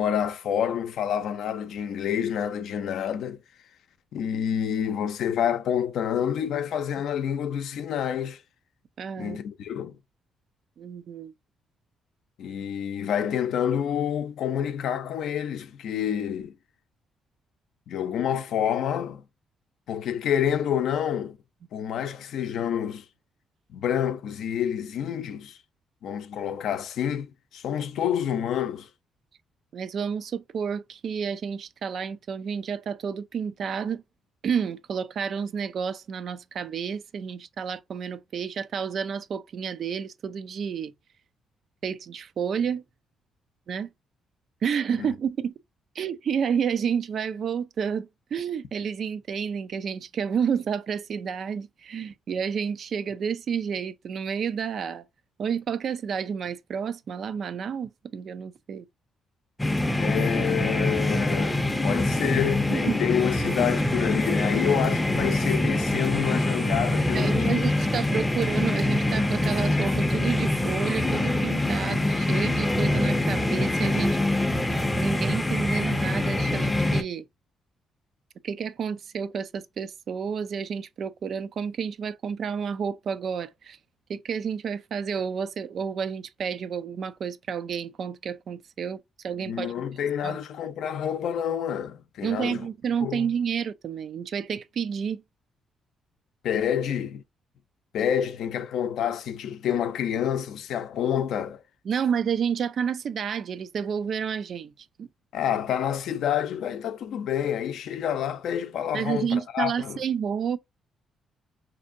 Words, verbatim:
morar fora, não falava nada de inglês, nada de nada. E você vai apontando e vai fazendo a língua dos sinais, Ah, entendeu? uhum. E vai tentando comunicar com eles, porque de alguma forma, porque querendo ou não, por mais que sejamos brancos e eles índios, vamos colocar assim, somos todos humanos. Mas vamos supor que a gente tá lá, então a gente já tá todo pintado, colocaram uns negócios na nossa cabeça, a gente tá lá comendo peixe, já tá usando as roupinhas deles, tudo de feito de folha, né? Hum. E aí a gente vai voltando. Eles entendem que a gente quer voltar para a cidade e a gente chega desse jeito, no meio da. Onde, qual que é a cidade mais próxima? Lá, Manaus? Onde eu não sei. É, pode ser, tem, tem uma cidade por ali, né? Aí eu acho que vai ser descendo uma jangada Aí a grande. gente tá procurando, a gente tá com aquelas roupas tudo de folha, todo pintado, cheio de coisa na cabeça, e a gente, ninguém entendendo nada, achando que o que que aconteceu com essas pessoas e a gente procurando como que a gente vai comprar uma roupa agora. O que que a gente vai fazer? Ou você, ou a gente pede alguma coisa para alguém, conta o que aconteceu. Se alguém pode Não tem emprestar. nada de comprar roupa, não, é. Tem Não nada tem, de porque não tem comprar. dinheiro também. A gente vai ter que pedir. Pede, pede, tem que apontar assim, tipo, tem uma criança, você aponta. Não, mas a gente já tá na cidade, eles devolveram a gente. Ah, tá na cidade, vai tá tudo bem. Aí chega lá, pede para Mas lavar a um gente tá lá prato. sem roupa.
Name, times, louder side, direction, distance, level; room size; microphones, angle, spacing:
voice 1, 0.0-3.4 4.1-8.4 9.2-10.0 12.4-16.6 17.9-19.2 19.9-21.4 21.7-23.0 23.7-25.6 26.0-28.9 45.0-45.1 60.0-67.6 89.4-92.7 93.0-93.3 96.4-97.2 97.9-101.6 105.3-110.0, left 9 dB, 75° left, 0.4 m, -28 dB
voice 2, 9.0-9.4 10.8-11.3 29.7-34.0 34.4-40.9 41.8-42.8 43.7-43.9 44.6-45.5 46.0-55.0 55.4-58.9 62.7-63.0 67.1-74.2 74.7-77.3 78.4-83.8 84.1-89.7 90.2-90.4 92.2-95.2 101.8-105.1 108.9-110.6, right 7 dB, 60° right, 0.3 m, -30 dB
Japan Matsudo Pachinko Casino behind Closed Door, 59.6-77.0, left 1 dB, 10° left, 0.5 m, -25 dB
4.2 x 2.7 x 2.5 m
cardioid pair, 90°, 0 cm